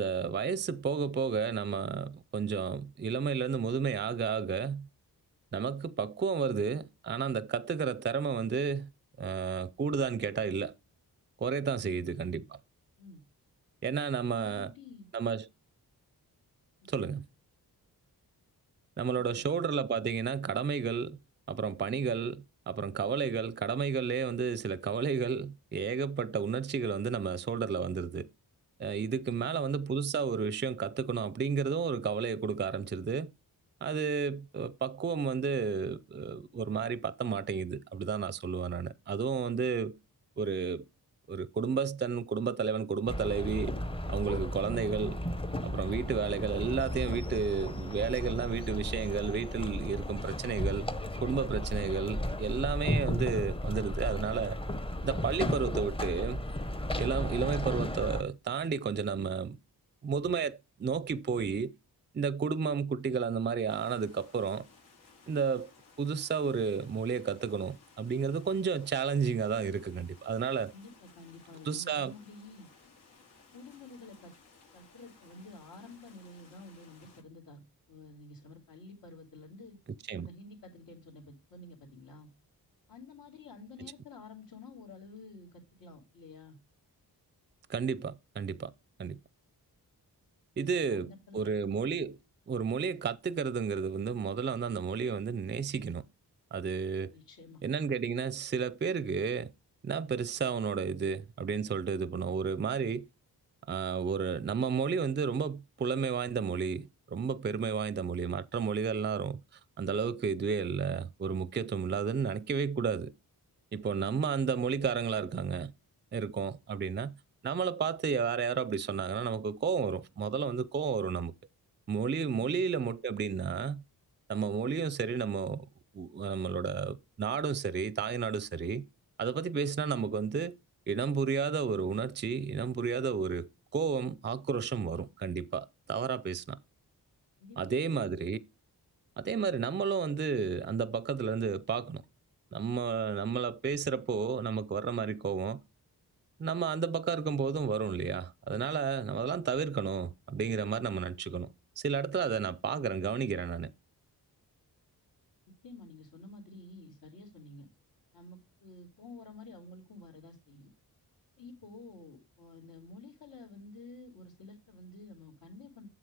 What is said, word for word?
வயசு போக, போக நம்ம கொஞ்சம் இளமையிலேருந்து முதுமை ஆக, ஆக நமக்கு பக்குவம் வருது. ஆனா, அந்த கத்துக்கிற திறமை வந்து அ கூடுதான்னு கேட்டா இல்ல. குறையத்தான் செய்யுது கண்டிப்பா. ம். ஏன்னா நம்ம எப்படி? நம்ம ஸ் சொல்லுங்க. நம்மளோட ஷோல்டர்ல பார்த்தீங்கன்னா, கடமைகள், அப்புறம் பணிகள், அப்புறம் கவலைகள், கடமைகள்லயே வந்து சில கவலைகள், ஏகப்பட்ட உணர்ச்சிகள் வந்து நம்ம ஷோல்டர்ல வந்துருது. அ இதுக்கு மேல வந்து புதுசா ஒரு விஷயம் கத்துக்கணும் அப்படிங்கிறதும் ஒரு கவலைய குடுக்க ஆரம்பிச்சுருது. அது அ பக்குவம் வந்து அ ஒரு மாரி பத்த மாட்டேங்குது. அப்படிதான் நான் சொல்லுவேன் நானு. அதுவும் வந்து ஒரு ஒரு குடும்பஸ்தன், குடும்பத் தலைவன், குடும்பத் தலைவி, அவங்களுக்கு குழந்தைகள், அப்புறம் வீட்டு வேலைகள் எல்லாத்தையும் வீட்டு வேலைகள்னா வீட்டு விஷயங்கள், வீட்டில் இருக்கும் பிரச்சனைகள், குடும்ப பிரச்சனைகள் எல்லாமே வந்து வந்துருது. அதனால இந்த பள்ளி பருவத்த விட்டு இளம் இளமை பருவத்த தாண்டி கொஞ்சம் நம்ம முதுமைய நோக்கி போயி, இந்த குடும்பம், குட்டிகள் அந்த மாரி ஆனதுக்கப்புறம், இந்த புதுசா ஒரு மொழிய கத்துக்கணும் அப்படிங்கிறது கொஞ்சம் சேலஞ்சிங்கா தான் இருக்கு கண்டிப்பா. அதனால கண்டிப்பா, கண்டிப்பா. இந்த புதுசா மாதிரி புதுமொழிகள கத் கற்கறதுக்கு வந்து ஆரம்ப நிலையில தான் வந்து ரொம்ப சிறந்ததா இருக்கும். அ நீங்க சொன்ன மாரி பள்ளி பருவத்திலருந்து நிச்சயமா, இப்ப ஹிந்தி கத்துக்கிட்டேன்னு சொன்ன பத் சொன்னீங்க பார்த்தீங்களா? அந்த மாதிரி அந்த நிச்சயமா. நேரத்துல ஆரம்பிச்சோம்னா ஓரளவு கத்துக்கலாம் இல்லையா? கண்டிப்பா, கண்டிப்பா, கண்டிப்பா. இது அந்த இடத்துல ஒரு மொழி ஒரு மொழிய கத்துக்கிறதுங்கிறது வந்து முதல்ல வந்து அந்த மொழிய வந்து நேசிக்கணும். அது நிச்சயமா. என்னன்னு கேட்டீங்கன்னா, சில பேருக்கு "என்ன பெருசா உன்னோட இது" அப்படின்னு சொல்லிட்டு இது பண்ணுவோம். ஒரு மாரி அ ஒரு நம்ம மொழி வந்து ரொம்ப புலமை வாய்ந்த மொழி. ரொம்ப பெருமை வாய்ந்த மொழி. மற்ற மொழிகள்லாம் ரொ அந்த அளவுக்கு இதுவே இல்ல. ஒரு முக்கியத்துவம் இல்லாததுன்னு நெனைக்கவே கூடாது. இப்போ நம்ம அந்த மொழிக்காரங்களா இருக்காங்க இருக்கோம் அப்படின்னா, நம்மள பார்த்து வேற யாரோ அப்படி சொன்னாங்கன்னா, நமக்கு கோவம் வரும். மொதல்ல வந்து கோவம் வரும் நமக்கு. மொழி மொழியில மட்டும் எப்படின்னா, நம்ம மொழியும் சரி, நம்ம உ நம்மளோட நாடும் சரி, தாய்நாடும் சரி, அத பத்தி பேசினா நமக்கு வந்து இனம் புரியாத ஒரு உணர்ச்சி, இனம் புரியாத ஒரு கோவம், ஆக்ரோஷம் வரும் கண்டிப்பா. தவறா பேசினா. கண்டிப்பா, அதே கண்டிப்பா. மாதிரி அதே மாரி நம்மளும் வந்து அந்த பக்கத்துல இருந்து பார்க்கணும். நம்ம நம்மள பேசுறப்போ நமக்கு வர்ற மாரி கோவம், நம்ம அந்த பக்கம் இருக்கும்போதும் வரும் இல்லையா? அதனால நம்ம அதெல்லாம் தவிர்க்கணும் அப்படிங்கிற மாரி நம்ம நெனச்சுக்கணும். சில இடத்துல அத நான் பார்க்குறேன், கவனிக்கிறேன் நானு. நிச்சயமா நீங்க சொன்ன மாதிரி சரியா சொன்னீங்க. நமக்கு கோவம் வர மாரி அவங்களுக்கும் வரதான் செய்யும். இப்போ அ இந்த மொழிகள வந்து ஒரு சிலர்ட்ட வந்து நம்ம கன்வே பண்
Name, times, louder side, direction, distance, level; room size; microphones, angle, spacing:
voice 1, 0.0-4.9 5.5-8.9 9.2-10.7 11.4-12.4 13.8-14.7 15.1-15.5 16.9-17.2 19.0-21.2 21.5-28.3 28.8-33.3 33.8-40.0 40.4-40.9 41.3-43.8 44.1-45.2 45.6-50.9 51.2-54.6 55.0-56.4 57.0-59.6 60.0-61.7 62.1-64.7 65.3-65.7 66.0-70.7 71.7-72.1 80.1-80.3 87.7-88.7 89.0-89.2 90.6-92.2 92.5-96.0 96.5-97.1 97.6-99.5 99.8-103.1 103.7-109.4 109.8-113.1 113.7-115.7 116.1-117.1 117.4-121.3 121.9-123.8 124.3-125.7 125.9-128.8 129.2-130.6 130.9-136.6 137.6-138.4 139.2-142.0 142.5-145.6 146.4-151.5 151.8-153.7, right 6 dB, 30° right, 0.5 m, -32 dB
voice 2, 14.3-15.1 16.8-17.2 19.0-19.6 29.3-29.6 70.7-72.7 73.5-74.3 74.7-77.6 77.9-79.8 80.2-82.3 82.9-86.6 90.6-91.5 97.1-97.6 137.4-137.9 155.6-157.6 158.1-160.7 161.4-165.9, left 2 dB, 70° left, 3.1 m, -50 dB
sound 1, 43.1-58.2, left 1 dB, 15° left, 0.7 m, -34 dB
sound 2, 63.7-77.2, left 4 dB, 85° left, 2.3 m, -60 dB
7.8 x 6.0 x 4.9 m
wide cardioid pair, 85°, 39 cm